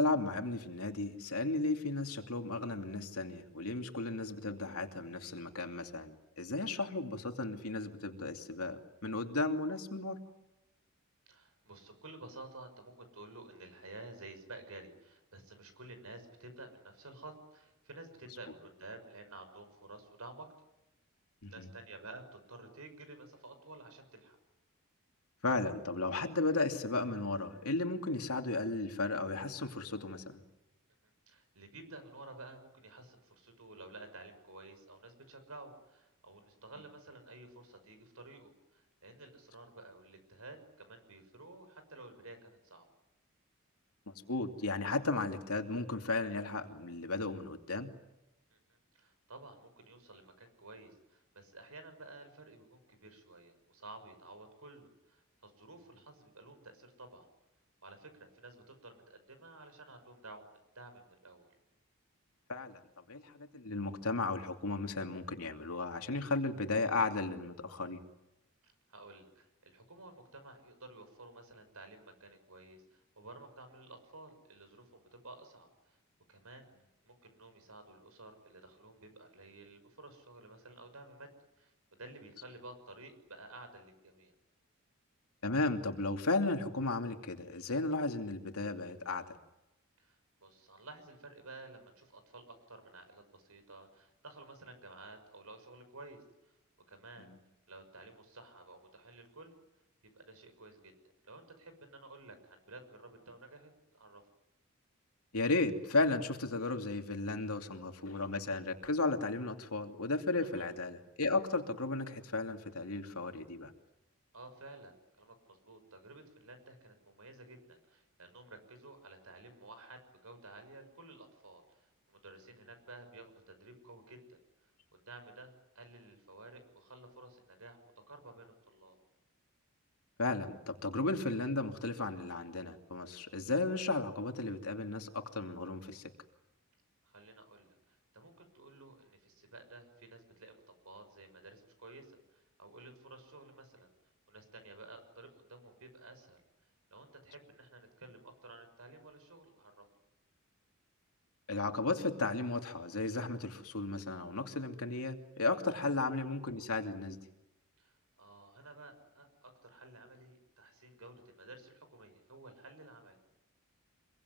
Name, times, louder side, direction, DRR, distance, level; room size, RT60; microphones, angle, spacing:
voice 1, 0.0-10.2 21.4-21.7 25.4-30.4 44.1-47.9 62.5-62.8 63.1-68.0 85.4-89.2 97.2-97.4 105.3-113.7 130.2-136.0 151.5-157.2, left 3 dB, 85° left, 5 dB, 2.7 m, -34 dB
voice 2, 11.3-20.5 21.5-24.4 31.3-42.9 48.5-57.3 57.8-61.5 68.6-76.0 76.3-76.7 77.0-81.3 81.6-84.3 90.0-96.5 96.9-97.3 97.7-99.6 100.1-100.9 101.2-104.2 110.4-110.6 114.3-124.4 124.9-129.0 137.0-143.9 144.3-146.4 146.9-149.9 155.7-156.0 157.8-163.2, right 2 dB, 80° right, 9 dB, 6.1 m, -53 dB
26.0 x 23.0 x 9.6 m, 0.93 s
head